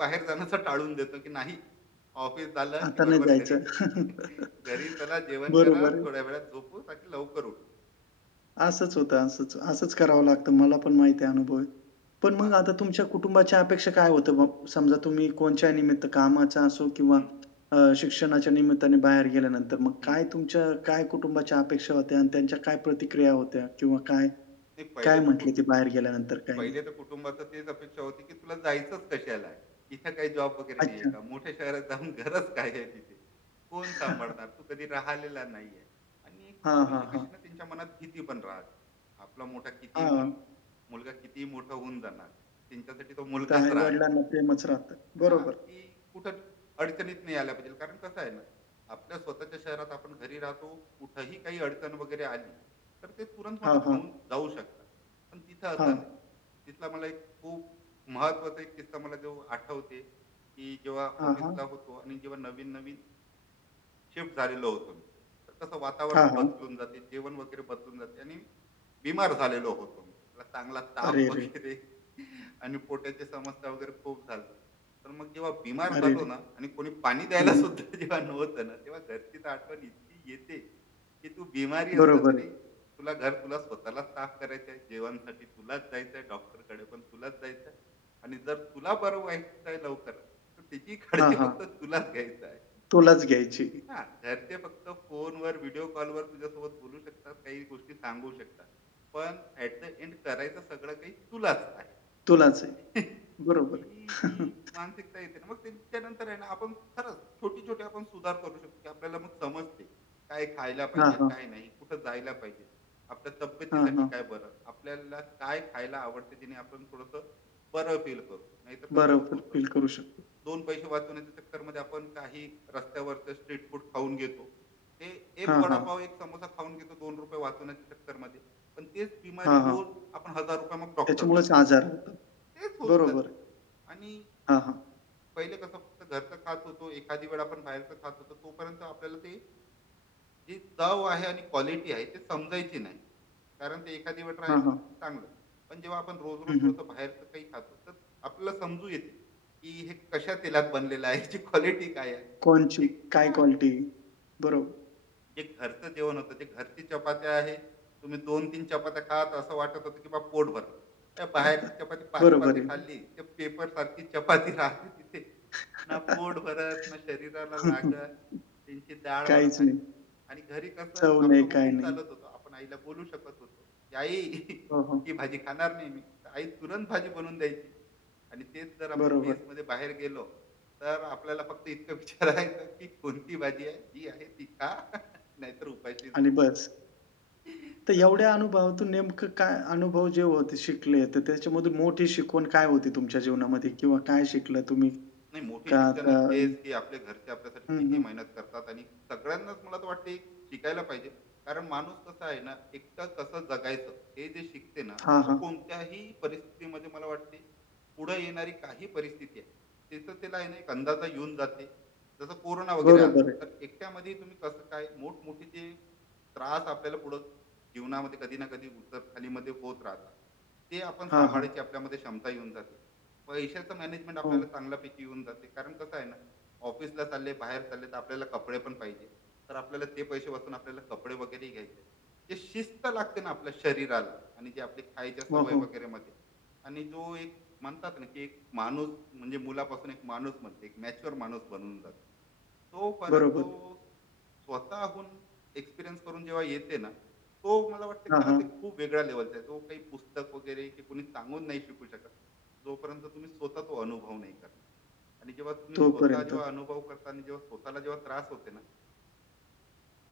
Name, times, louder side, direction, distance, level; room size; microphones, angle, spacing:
voice 1, 0.0-1.6 2.1-3.6 4.0-7.5 12.4-12.5 17.1-17.3 20.0-20.2 24.8-25.2 26.6-28.1 28.4-29.6 30.0-32.9 33.7-35.8 36.2-36.9 37.4-38.6 39.4-39.6 39.9-40.3 40.9-42.3 42.7-43.9 45.2-45.9 46.2-46.4 46.8-48.4 48.9-50.8 51.2-52.5 53.0-54.6 55.3-56.0 56.8-57.1 57.4-57.6 58.1-58.7 58.9-60.0 60.6-61.3 61.5-63.0 64.2-65.0 65.7-68.4 69.0-70.1 70.5-71.4 71.6-71.8 72.2-74.4 75.0-80.6 81.4-82.0 82.4-82.5 83.0-85.2 85.6-86.4 86.7-87.5 88.2-90.0 90.7-91.4 91.8-92.6 93.9-98.3 99.1-101.8 102.9-103.1 103.9-107.2 107.4-109.6 110.3-112.5 113.4-114.4 114.8-117.2 117.7-118.4 118.6-118.8 119.1-119.2 120.5-121.2 121.5-124.5 125.0-127.7 128.1-128.3 128.8-129.8 130.2-131.4 132.6-133.1 133.9-134.3 135.4-135.7 136.0-138.1 138.4-139.4 140.5-142.9 143.6-144.6 145.0-145.3 145.7-147.6 148.2-149.0 149.6-152.2 153.2-153.4 155.4-157.6 158.0-160.7 161.2-162.2 162.7-163.1 163.4-165.2 165.9-168.1 168.7-169.5 170.3-171.1 171.4-173.1 173.9-174.6 175.1-177.5 178.3-180.3 180.8-184.3 184.6-184.8 185.4-186.3 187.5-187.8 195.3-197.4 197.9-198.8 199.1-200.2 200.5-201.1 201.5-202.6 203.0-203.8 204.2-204.5 204.8-205.0 205.4-207.4 208.0-209.4 209.9-211.7 212.2-213.1 213.8-215.8 216.4-217.2 217.7-220.0 220.7-222.6 223.3-226.2 226.6-229.0 229.5-231.7 232.3-234.7 235.0-236.0 236.6-237.3 237.6-238.9 239.1-241.9 242.7-243.7 244.5-245.2 245.8-246.9 247.4-248.3 248.6-251.6 252.6-254.3 255.2-255.8 256.1-257.4 257.6-258.6, equal, 5° right, 0.7 m, -36 dB
voice 2, 2.8-4.5 5.5-6.1 8.6-11.7 12.2-17.3 17.7-24.3 25.0-26.7 30.8-31.1 33.8-34.2 36.6-37.3 39.9-40.3 43.5-44.8 45.2-45.5 53.6-54.0 55.8-56.0 61.2-61.6 66.1-66.5 71.0-71.5 75.9-76.2 77.4-77.6 81.9-82.4 91.2-91.5 92.9-93.7 102.3-102.7 103.5-103.8 104.1-104.5 111.0-111.3 113.7-114.1 118.9-120.0 125.4-125.8 129.4-129.8 131.1-132.2 132.8-133.3 134.5-134.8 144.5-144.8 146.5-146.8 152.4-153.9 154.4-154.7 162.2-162.7 165.5-166.2 167.5-167.9 169.3-169.8 171.0-172.0 174.7-175.0 178.9-179.4 186.1-186.7 187.9-195.0 195.7-196.5 197.7-198.1 205.0-205.4 212.8-213.3 221.1-221.5 224.2-224.4 235.3-235.7 243.1-243.5 248.1-248.5 255.8-256.4, left 6 dB, 75° left, 0.3 m, -23 dB
20.5 x 7.6 x 2.6 m
head